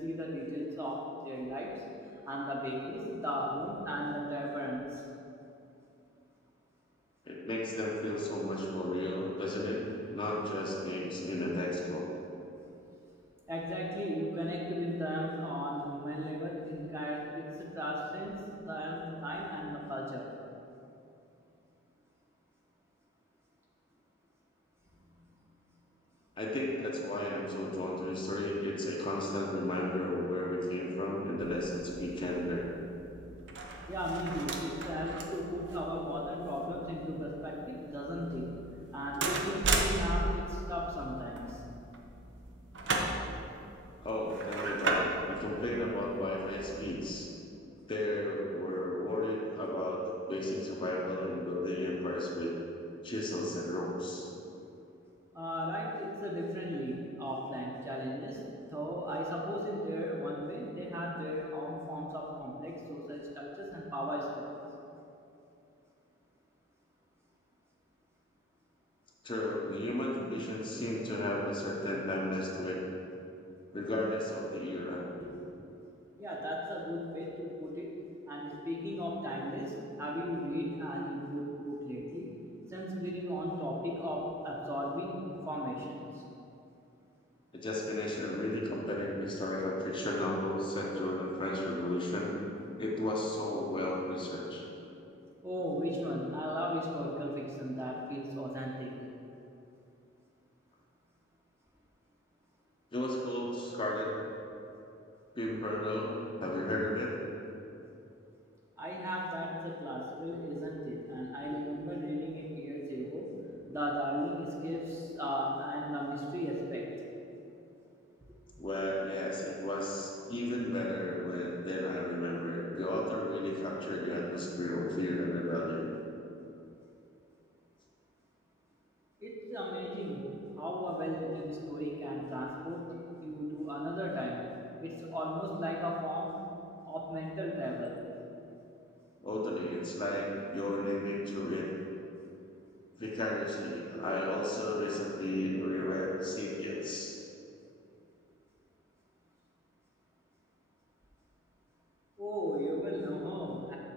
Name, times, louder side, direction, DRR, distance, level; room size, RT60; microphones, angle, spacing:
voice 1, 0.0-1.8 2.2-5.0 13.5-20.3 33.9-38.6 38.9-41.6 55.3-58.4 58.7-64.5 75.2-75.4 76.2-77.9 78.3-82.3 82.7-86.2 95.4-98.9 108.8-113.3 113.7-116.9 129.2-130.2 130.6-134.4 134.8-136.4 136.8-138.0 152.2-153.8, equal, 15° right, -3 dB, 0.9 m, -36 dB
voice 2, 7.2-9.8 10.1-12.1 26.4-32.7 44.0-47.3 47.9-50.0 50.3-52.5 53.0-54.3 69.2-72.8 73.7-75.0 87.5-92.3 92.8-94.6 102.9-104.1 105.3-107.2 118.6-125.9 139.2-141.7 143.0-147.2, left 1 dB, 25° left, -2 dB, 0.8 m, -34 dB
sound 1, 31.4-46.8, right 2 dB, 65° right, 0.7 m, -37 dB
7.1 x 4.0 x 6.6 m, 2.7 s
head